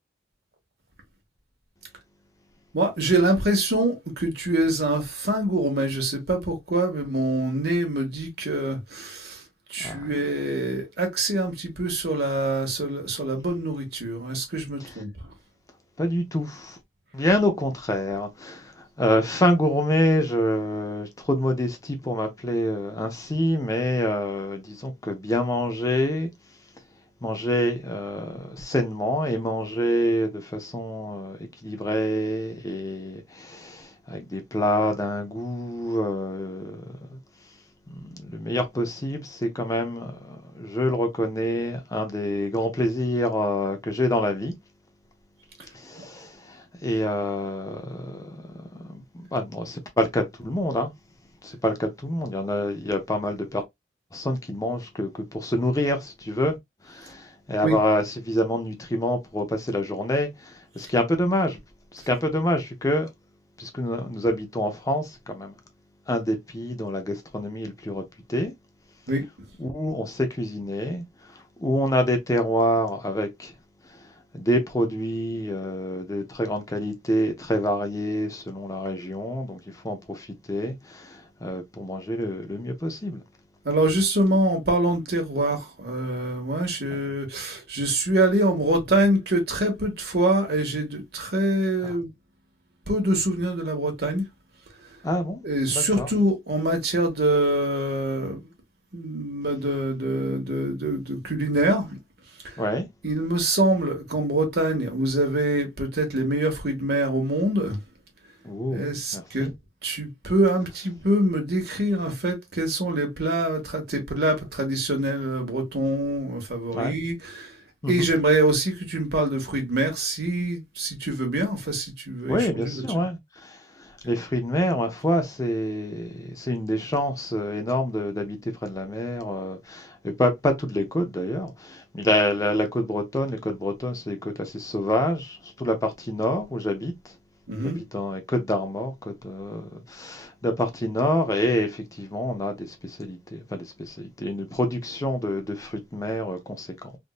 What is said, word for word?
Moi, j'ai l'impression que tu es un fin gourmet. Je sais pas pourquoi, mais mon nez me dit que tu Ah, es axé un petit peu sur la, sur la, sur la bonne nourriture. Est-ce que je me trompe? pas du tout. Bien au contraire. Euh, fin gourmet, je, j'ai trop de modestie pour m'appeler euh, ainsi, mais euh, disons que bien manger, manger euh, sainement et manger de façon euh, équilibrée et avec des plats d'un goût euh, le meilleur possible, c'est quand même, euh, je le reconnais, un des grands plaisirs euh, que j'ai dans la vie. Et euh, ah, bon, c'est pas le cas de tout le monde, hein. C'est pas le cas de tout le monde. Il y en a, il y a pas mal de personnes qui ne mangent que, que pour se nourrir, si tu veux, et Oui, avoir suffisamment de nutriments pour passer la journée. Ce qui est un peu dommage. Ce qui est un peu dommage, c'est que, puisque nous, nous habitons en France, c'est quand même un des pays dont la gastronomie est le plus réputée, oui. où on sait cuisiner, où on a des terroirs avec des produits euh, de très grande qualité, très variés selon la région. Donc il faut en profiter euh, pour manger le, le mieux possible. Alors justement, en parlant de terroir, euh, moi je, je suis allé en Bretagne que très peu de fois et j'ai de très Ah, peu de souvenirs de la Bretagne. ah bon? Et D'accord. surtout en matière de, bah, de, de, de, de- de culinaire. Ouais. Il me semble qu'en Bretagne, vous avez peut-être les meilleurs fruits de mer au monde. Oh, Est-ce que merci. tu peux un petit peu me décrire en fait quels sont les plats, tra- tes plats traditionnels bretons euh, Ouais. favoris? Et Mhm. j'aimerais aussi que tu me parles de fruits de mer si, si tu veux bien, enfin si tu veux Oui, bien échanger sûr, là-dessus. ouais. Les fruits de mer, ma foi, c'est c'est une des chances euh, énormes de- d'habiter près de la mer. euh, et pas, pas toutes les côtes d'ailleurs. Mais la, la- la côte bretonne, les côtes bretonnes, c'est des côtes assez sauvages, surtout la partie nord où j'habite. Mhm. J'habite dans les côtes d'Armor, côte euh, de la partie nord, et effectivement, on a des spécialités, enfin des spécialités, une production de, de fruits de mer euh, conséquente.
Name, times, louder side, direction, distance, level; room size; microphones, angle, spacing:
voice 1, 2.7-9.4 9.7-15.3 46.0-46.1 57.6-57.8 62.0-62.1 69.1-69.2 83.6-92.1 92.9-94.3 94.8-95.0 95.4-98.5 98.9-102.0 102.4-102.7 103.0-107.8 108.7-109.5 109.8-123.0 137.5-137.8, right 1 dB, 60° right, 1.3 m, -25 dB
voice 2, 16.0-16.8 17.1-26.3 27.2-37.2 37.9-44.5 45.7-50.9 51.4-53.6 54.1-56.5 56.8-61.6 61.9-63.1 63.6-65.6 66.1-68.0 68.3-68.5 69.6-71.0 71.3-73.5 73.9-74.1 74.3-83.2 95.0-95.4 95.7-96.1 102.6-102.9 108.4-108.9 109.1-109.5 116.7-117.0 117.8-118.1 122.3-137.1 137.6-146.7, left 1 dB, 20° left, 0.6 m, -27 dB
3.6 x 2.6 x 2.4 m
head